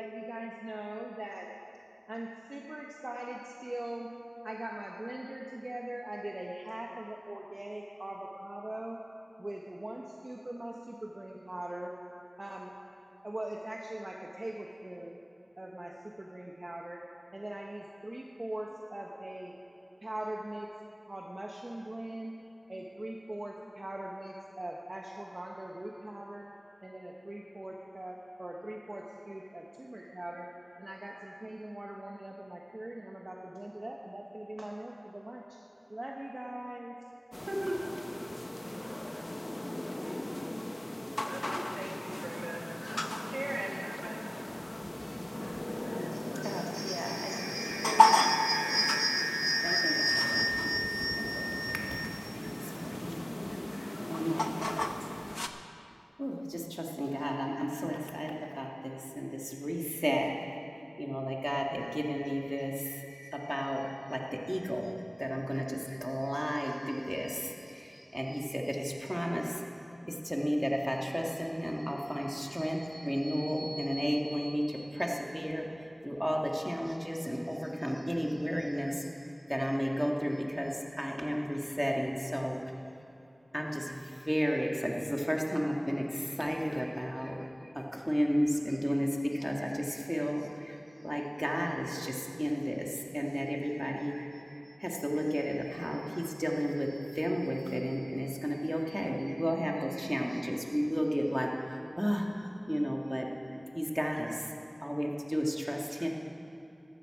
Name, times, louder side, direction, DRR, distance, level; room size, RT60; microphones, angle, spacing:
voice 1, 0.0-1.5 2.1-4.1 4.4-9.0 9.4-12.0 12.4-12.7 13.2-15.2 15.6-17.0 17.3-19.5 20.0-20.7 21.1-22.4 22.7-26.5 26.8-30.5 30.8-35.6 35.9-37.0, right 1 dB, 55° right, -1 dB, 1.0 m, -41 dB
sound 1, 37.3-55.5, left 1 dB, 45° left, 0.9 m, -34 dB
voice 2, 37.5-37.8 41.2-42.6 43.2-44.4 94.6-94.8, right 1 dB, 75° right, -1 dB, 1.9 m, -38 dB
voice 3, 46.4-53.3 54.1-54.7 56.2-60.6 61.0-69.7 70.1-75.7 76.0-82.7 83.5-87.4 87.7-104.5 104.8-106.1, equal, 5° right, 0 dB, 1.7 m, -33 dB
15.5 x 12.5 x 4.9 m, 2.7 s
wide cardioid pair, 40°, 0 cm